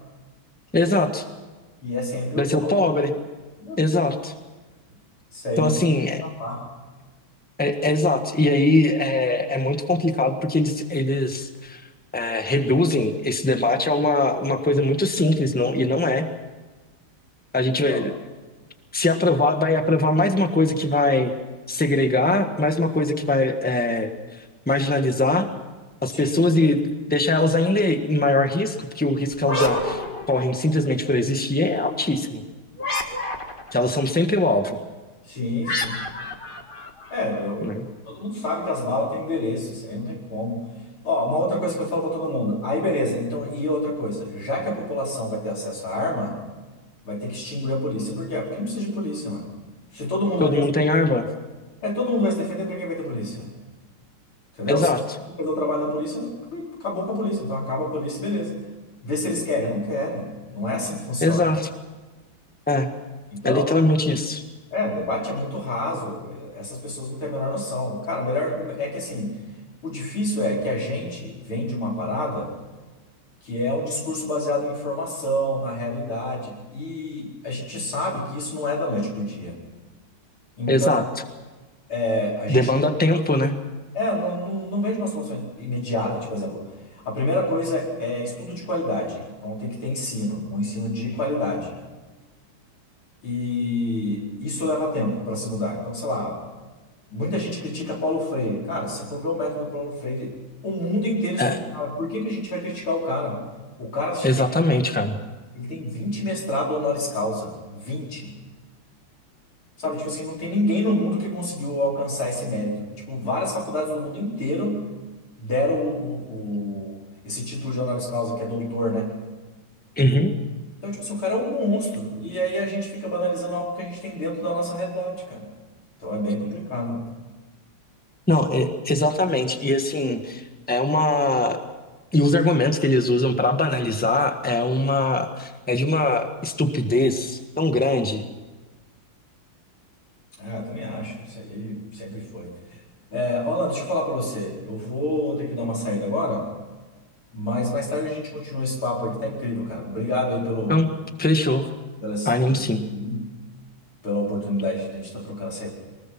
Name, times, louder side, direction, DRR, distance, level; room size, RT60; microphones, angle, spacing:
voice 1, 0.7-1.2 2.4-3.1 3.8-4.3 5.6-6.2 7.6-11.8 12.1-16.3 17.5-18.1 18.9-21.3 21.7-24.1 24.7-25.5 26.0-32.4 33.7-34.8 37.6-37.8 50.4-51.3 54.7-55.0 61.2-61.7 62.7-62.9 63.4-64.4 80.7-81.0 82.5-83.6 101.4-101.6 104.2-105.2 120.0-120.3 128.3-131.6 132.1-138.2 150.7-150.9 151.2-151.7 152.2-152.8, left 2 dB, 5° left, 6 dB, 1.3 m, -21 dB
voice 2, 1.8-2.7 3.6-3.8 5.3-5.8 6.2-6.7 17.9-18.0 26.1-26.4 35.3-36.1 37.1-37.7 38.1-40.6 41.0-46.4 47.0-49.5 49.9-50.6 51.8-53.5 54.6-54.9 55.4-58.6 59.0-61.4 63.3-63.7 64.7-69.4 69.8-72.5 73.4-79.6 80.6-80.9 81.9-82.7 83.9-86.6 86.9-91.7 93.2-96.4 97.1-100.4 100.6-103.4 103.8-104.3 105.6-108.4 109.8-114.8 115.4-117.0 117.2-119.1 120.8-125.5 126.0-127.0 140.4-142.8 143.1-146.5 147.3-150.8 152.0-153.2 154.0-155.7, left 1 dB, 85° left, -3 dB, 5.6 m, -27 dB
sound 1, 29.3-30.9 32.8-33.8 35.6-37.5, left 2 dB, 25° left, 2.1 m, -28 dB
23.5 x 21.0 x 6.0 m, 1.2 s
omnidirectional pair, 2.3 m